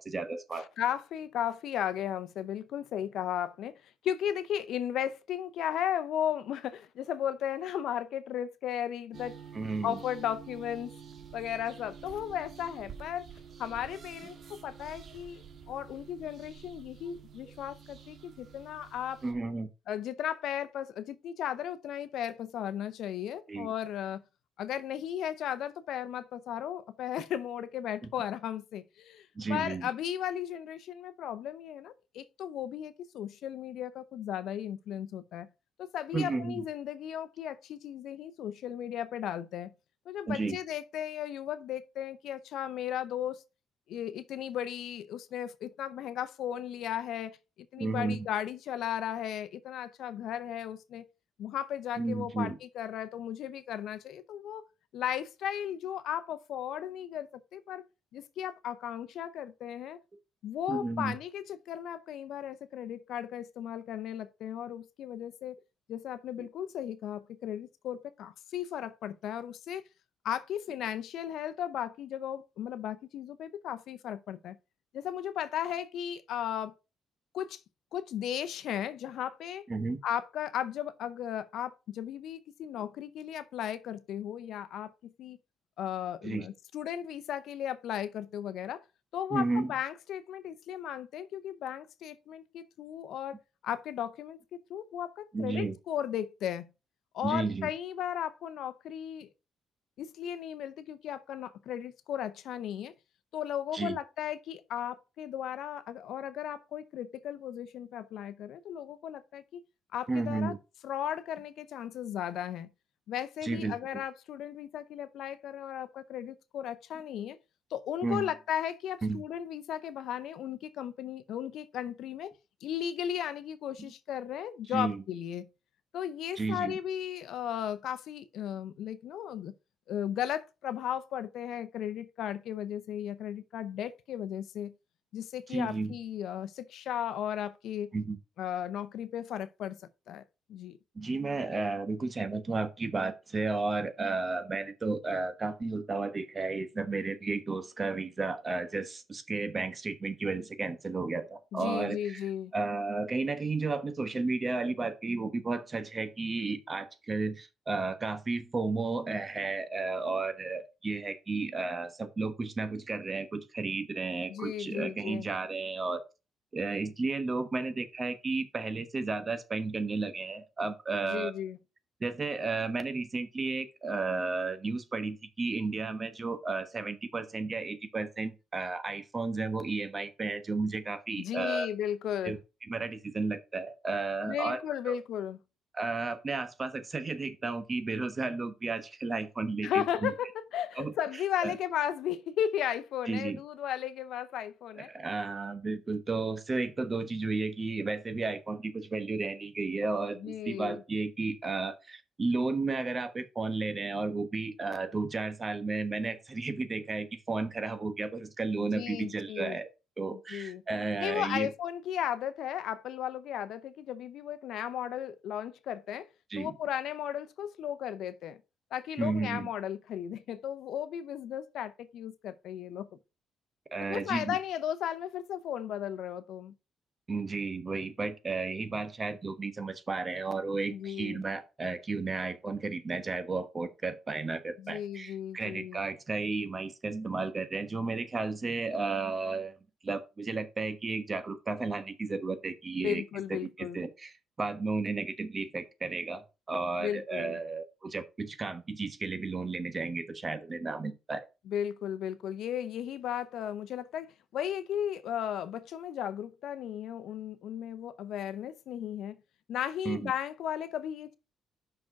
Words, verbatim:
से ज़्यादा स्मार्ट। काफ़ी, काफ़ी आगे हमसे, बिल्कुल सही कहा आपने। क्योंकि देखिए इन्वेस्टिंग क्या है वो जैसे बोलते हैं ना मार्केट रिस्क है, read the offer hmm, documents वगैरह सब, तो वो वैसा है। पर हमारे पेरेंट्स को पता है कि और उनकी जनरेशन यही विश्वास करती है कि जितना आप हुँ, हुँ, हुँ। अ, जितना पैर पस जितनी चादर है उतना ही पैर पसारना चाहिए जी। और अ, अगर नहीं है चादर तो पैर मत पसारो, पैर मोड़ के बैठो आराम से। जी, पर जी, जी। अभी वाली जनरेशन में प्रॉब्लम ये है ना, एक तो वो भी है कि सोशल मीडिया का कुछ ज़्यादा ही इन्फ्लुएंस होता है। तो सभी हुँ, हुँ, अपनी हुँ। ज़िंदगियों की अच्छी चीज़ें ही सोशल मीडिया पे डालते हैं। तो जब जी। बच्चे देखते हैं या युवक देखते हैं कि अच्छा मेरा दोस्त इ इतनी बड़ी उसने इतना महँगा फ़ोन लिया है, इतनी हुँ, बड़ी हुँ। गाड़ी चला रहा है, इतना अच्छा घर है उसने, वहाँ पे जाके हुँ, वो जी। पार्टी कर रहा है तो मुझे भी करना चाहिए। तो वो लाइफ़स्टाइल जो आप अफ़ोर्ड नहीं कर सकते पर जिसकी आप आकांक्षा करते हैं, हुँ, वो हुँ, हुँ। पाने के चक्कर में आप कई बार ऐसे क्रेडिट कार्ड का इस्तेमाल करने लगते हैं और उसकी वजह से जैसे आपने बिल्कुल सही कहा, आपके क्रेडिट स्कोर पे काफ़ी फ़र्क पड़ता है और उससे आपकी फ़ाइनेंशियल हेल्थ और बाकी जगहों मतलब बाकी चीज़ों पे भी काफ़ी फ़र्क पड़ता है। जैसा मुझे पता है कि अ, कुछ कुछ देश हैं जहाँ पे हुँ, हुँ। आपका आप जब अग आप जभी भी किसी नौकरी के लिए अप्लाई करते हो या आप किसी अ, जी। म स्टूडेंट वीज़ा के लिए अप्लाई करते हो वगैरह, तो वो हुँ, आपका हुँ। बैंक स्टेटमेंट इसलिए माँगते हैं क्योंकि बैंक स्टेटमेंट के थ्रू और आपके डॉक्यूमेंट्स के थ्रू वो आपका जी। क्रेडिट स्कोर देखते हैं। जी, और जी। कई बार आपको नौकरी इसलिए नहीं मिलती क्योंकि आपका नौ क्रेडिट स्कोर अच्छा नहीं है। तो लोगों को जी। लगता है कि आपके द्वारा अग और अगर आप कोई क्रिटिकल पोज़ीशन पे अप्लाई कर रहे हैं, तो लोगों को लगता है कि आपके हुँ, द्वारा हुँ। फ्रॉड करने के चांसेस ज़्यादा हैं। वैसे जी, ही अगर बिल्कुल। आप स्टूडेंट वीज़ा के लिए अप्लाई कर रहे हो और आपका क्रेडिट स्कोर अच्छा नहीं है, तो हुँ, उनको लगता है कि आप हुँ। स्टूडेंट वीज़ा के बहाने उनकी कंपनी उनकी कंट्री में इल्लीगली आने की कोशिश कर रहे हैं जी। जॉब के लिए। तो ये जी, जी। सारी भी अ, काफ़ी अ, लाइक नो अ, गलत प्रभाव पड़ते हैं क्रेडिट कार्ड के वजह से या क्रेडिट कार्ड डेट के वजह से, जिससे कि जी, जी। आपकी अ, शिक्षा और आपकी हुँ, हुँ। अ, नौकरी पे फ़र्क पड़ सकता है। जी। जी, मैं अ, बिल्कुल सहमत हूँ आपकी बात से और अ, मैंने तो अ, काफ़ी होता हुआ देखा है ये सब। मेरे भी एक दोस्त का वीज़ा अ, जस्ट उसके बैंक स्टेटमेंट की वज़ह से कैंसल हो गया था जी, और जी, जी। अ, कहीं न कहीं जो आपने सोशल मीडिया वाली बात कही, वो भी बहुत सच है कि आजकल अ, काफ़ी फोमो अ, है अ, और ये है कि अ, सब लोग कुछ ना कुछ कर रहे हैं, कुछ खरीद रहे हैं, जी, कुछ जी, अ, जी। कहीं जा रहे हैं और अ, इसलिए लोग मैंने देखा है कि पहले से ज़्यादा स्पेंड करने लगे हैं। अब जी, अ, जी। जैसे अ, मैंने रिसेंटली एक अ, न्यूज़ पढ़ी थी कि इंडिया में जो अ, सेवेंटी परसेंट या एटी परसेंट अ, आईफ़ोन्स हैं वो ईएमआई पे हैं, जो मुझे काफ़ी जी, अ, बिल्कुल। बेवकूफ़ी भरा डिसीज़न लगता है। अ, और बिल्कुल, बिल्कुल। अ, अपने आस-पास अक्सर ये देखता हूँ कि बेरोज़गार लोग भी आजकल आईफ़ोन लेके घूमते हैं। तो सब्ज़ी वाले अ, के पास भी आईफ़ोन जी, है, जी। दूध वाले के पास आईफ़ोन है। अ, बिल्कुल, तो उससे एक तो दो चीज़ हुई है कि वैसे भी आईफ़ोन की कुछ वैल्यू रह नहीं गई है और दूसरी बात जी। ये है कि अ, लोन में अगर आप एक फ़ोन ले रहे हैं और वो भी अ, दो चार साल में मैंने अक्सर ये भी देखा है कि फ़ोन खराब हो गया पर उसका लोन अभी भी जी, चल रहा जी। है। तो जी। अ, नहीं वो ये आईफ़ोन की आदत है, एप्पल वालों की आदत है कि जभी भी वो एक नया मॉडल लॉन्च करते हैं, तो वो जी। पुराने मॉडल्स को स्लो कर देते हैं, ताकि हुँ, लोग हुँ, नया हुँ। मॉडल खरीदें। तो वो भी बिज़नेस टैक्टिक यूज़ करते हैं ये लोग। तो कोई अ, जी, फ़ायदा नहीं है, दो साल में फिर से फ़ोन बदल रहे हो तुम। उम, जी, वही बट अ, यही बात शायद लोग नहीं समझ पा रहे हैं और वो एक भीड़ जी। में अ, कि उन्हें आईफ़ोन खरीदना है, चाहे वो अफ़ोर्ड कर पाएँ, ना कर जी, पाएँ। जी, जी। क्रेडिट कार्ड्स का, ईएमआईज़ का इस्तेमाल कर रहे हैं, जो मेरे ख़्याल से अ, मतलब मुझे लगता है कि एक जागरूकता फैलाने की ज़रूरत है कि ये किस बिल्कुल, तरीके बिल्कुल। से बाद में उन्हें नेगेटिवली इफ़ेक्ट करेगा और बिल्कुल। अ, वो जब कुछ काम की चीज़ के लिए भी लोन लेने जाएँगे, तो शायद उन्हें ना मिल पाए। बिल्कुल, बिल्कुल। ये यही बात अ, मुझे लगता है वही है कि अ, बच्चों में जागरूकता नहीं है, उन उनमें वो अवेयरनेस नहीं है। ना ही हुँ, हुँ। बैंक वाले कभी ये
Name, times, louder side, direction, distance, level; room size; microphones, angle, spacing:
voice 1, 0.0-0.7 9.5-10.0 17.1-17.2 19.2-19.7 23.5-23.7 29.3-29.9 36.1-36.6 40.3-40.6 47.8-48.3 52.0-52.6 60.7-61.2 79.7-80.0 86.2-86.5 89.3-89.7 95.3-95.8 97.2-97.7 103.7-104.0 110.1-110.6 113.4-113.8 118.0-118.3 119.0-119.2 123.8-123.9 124.7-125.0 126.4-126.7 135.5-135.9 137.9-138.2 140.9-152.2 152.5-166.0 166.5-171.3 172.0-181.7 182.2-184.6 184.9-185.0 185.7-190.1 190.8-190.9 191.4-191.5 193.1-193.4 194.8-209.7 210.0-211.5 216.3-216.6 219.0-219.5 223.7-224.4 227.1-239.5 239.8-243.0 243.3-251.2 259.8-260.1, right 3 dB, 30° right, 1.1 m, -33 dB
voice 2, 0.5-3.7 4.0-9.4 9.8-11.0 11.3-13.3 13.6-19.2 19.9-24.2 24.6-35.5 35.8-39.7 40.1-43.4 43.9-47.4 47.7-51.0 51.4-54.6 54.9-57.8 58.1-60.0 60.4-65.6 65.9-69.8 70.2-74.6 74.9-76.7 77.3-77.6 77.9-79.7 80.0-85.4 85.8-88.8 89.1-93.4 93.6-96.7 97.1-99.3 100.0-102.9 103.3-109.6 109.9-110.5 110.8-112.7 113.1-117.4 117.7-122.3 122.6-125.5 125.9-129.5 129.9-134.7 135.1-137.9 138.4-139.8 140.1-140.2 140.5-140.8 151.5-152.5 164.3-165.3 171.0-171.6 181.2-182.3 184.3-185.4 189.6-194.9 200.2-200.8 208.6-209.6 210.1-210.6 211.0-216.1 216.4-218.4 218.7-222.9 223.9-226.5 230.7-231.2 234.6-235.8 242.8-243.8 246.8-247.4 251.5-254.1 254.3-259.2 259.5-261.2, left 10 dB, 80° left, 0.6 m, -35 dB
sound 1, 9.1-19.3, right 7 dB, 60° right, 1.5 m, -49 dB
5.9 x 5.0 x 5.6 m
cardioid pair, 90°, 0 cm